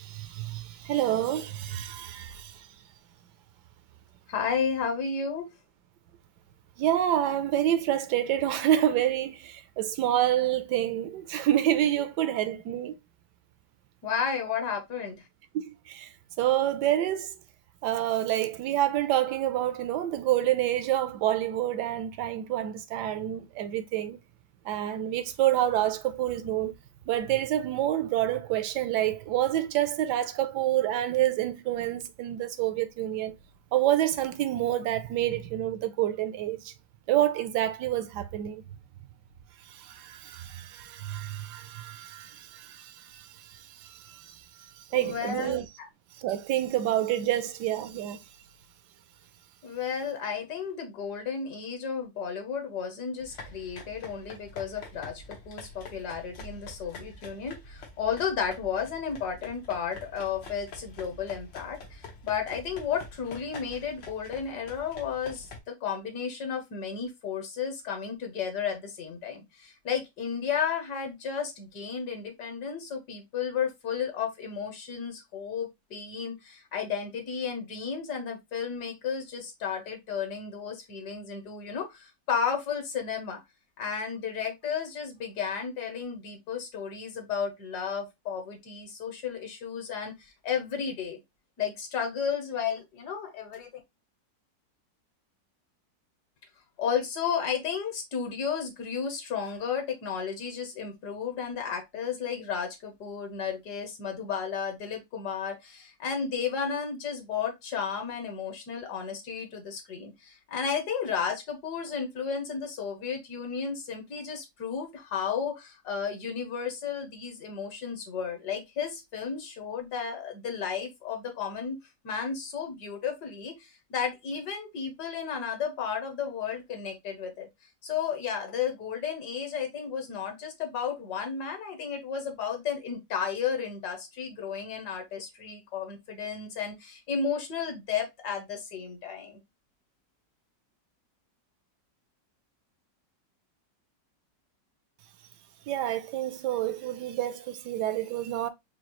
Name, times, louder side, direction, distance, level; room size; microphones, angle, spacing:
voice 1, 0.0-2.5 6.8-13.0 15.9-16.1 16.4-17.3 17.8-24.2 24.7-26.7 27.1-33.3 33.7-36.7 37.1-38.6 39.7-43.3 43.8-44.3 44.9-45.6 46.2-48.2 145.7-148.5, right 12 dB, 75° right, 1.1 m, -28 dB
voice 2, 4.3-5.5 14.0-15.2 44.9-45.9 49.6-83.4 83.8-91.2 91.6-93.7 96.8-121.8 122.0-127.5 127.8-139.4, left 6 dB, 70° left, 1.5 m, -33 dB
sound 1, 53.2-65.6, left 3 dB, 85° left, 1.8 m, -46 dB
5.0 x 2.4 x 2.9 m
omnidirectional pair, 1.9 m